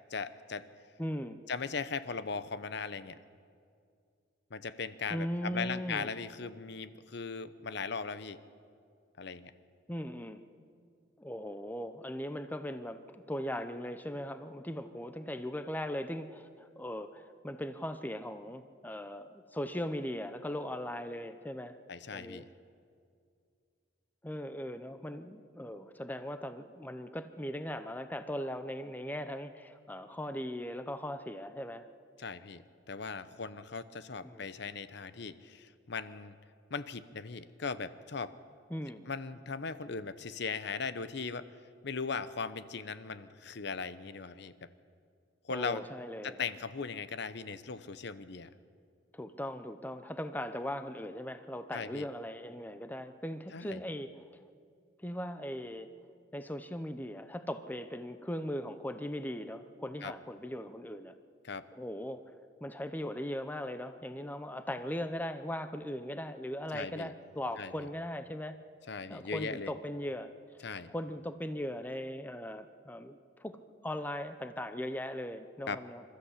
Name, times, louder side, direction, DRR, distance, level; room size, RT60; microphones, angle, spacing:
voice 1, 0.1-0.6 1.5-3.2 4.5-8.4 9.2-9.5 21.9-22.5 32.2-36.3 36.7-38.3 39.1-41.4 41.8-44.5 45.4-45.8 46.2-48.5 51.7-52.1 53.5-53.8 60.0-60.1 61.4-61.6 66.7-67.1 67.6-67.7 68.9-69.7 70.6-70.9 75.7-75.8, left 5 dB, 55° left, 14 dB, 0.8 m, -38 dB
voice 2, 1.0-1.4 5.1-6.1 9.9-10.4 11.2-21.8 22.1-22.4 24.2-31.9 34.2-34.5 38.7-39.1 45.5-46.4 49.1-54.4 55.0-55.9 56.3-61.2 61.8-62.2 62.6-68.6 69.1-70.3 70.9-73.6 73.8-76.0, equal, 10° left, 10 dB, 0.7 m, -39 dB
26.5 x 13.5 x 8.3 m, 2.3 s
head